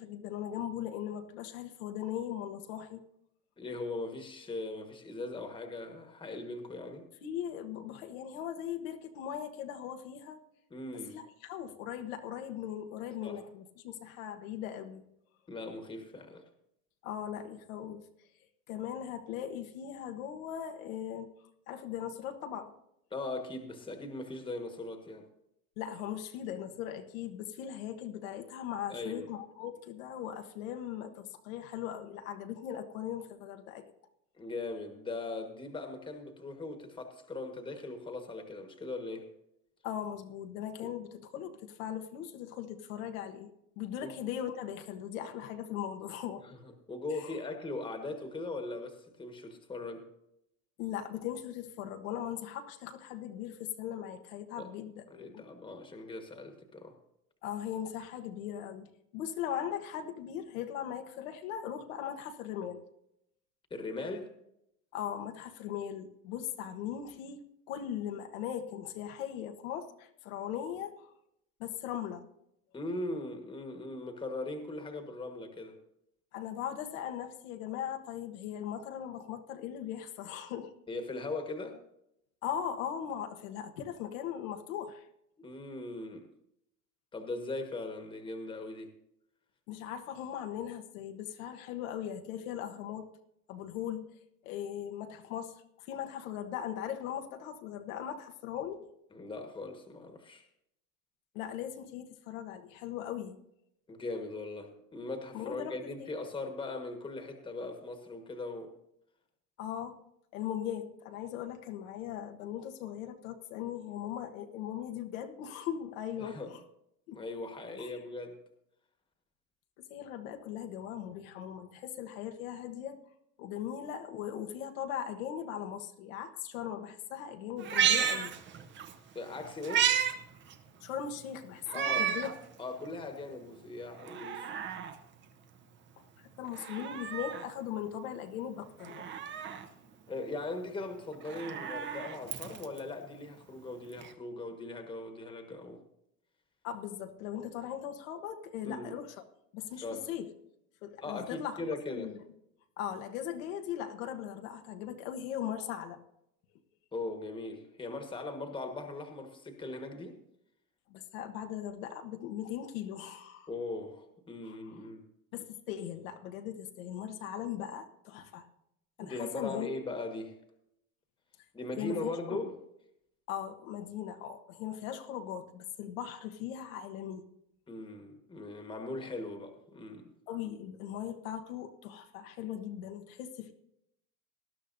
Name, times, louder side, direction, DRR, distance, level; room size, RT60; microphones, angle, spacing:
voice 1, 0.0-3.0 7.2-10.4 10.9-15.0 17.0-18.0 18.7-21.3 21.7-22.7 25.8-33.9 39.8-43.5 43.8-46.4 47.2-47.4 50.8-55.4 57.4-62.8 64.9-71.1 71.6-72.2 76.3-80.7 82.4-85.1 89.7-93.1 93.5-94.1 94.4-98.9 101.3-103.4 105.3-106.1 109.6-110.0 110.3-116.6 117.1-117.2 117.8-117.9 119.9-123.0 123.4-128.4 130.8-132.3 136.0-139.1 146.6-149.2 149.5-150.3 150.8-152.2 152.8-156.0 160.9-163.5 164.4-164.8 165.3-168.5 169.0-169.7 171.8-172.4 173.3-177.2 180.3-183.5, left 10 dB, 85° left, 5 dB, 1.4 m, -39 dB
voice 2, 3.6-7.1 10.7-11.2 13.2-13.4 15.5-16.4 23.1-25.3 28.9-29.3 34.4-39.3 40.8-40.9 44.0-44.1 46.4-46.6 46.9-50.1 54.6-54.7 55.1-56.9 63.7-64.3 72.7-75.8 80.9-81.8 85.4-86.3 87.1-88.9 99.1-100.5 103.9-108.7 116.2-116.5 117.1-118.4 129.1-129.9 131.7-132.1 132.6-134.4 140.1-145.8 148.6-149.0 149.8-150.1 151.0-152.1 156.9-160.2 163.5-165.0 169.0-170.4 171.5-172.5 177.7-180.1, left 2 dB, 10° left, 5 dB, 1.4 m, -40 dB
Meow, 127.6-128.9 129.3-130.1 130.5-130.6 131.7-132.4 132.9-133.0 133.9-134.9 136.5-137.5 138.8-139.7 141.1-142.8 144.0-144.1, right 8 dB, 30° right, 0.9 m, -32 dB
19.5 x 11.5 x 2.7 m, 0.78 s
supercardioid pair, 150°, 39 cm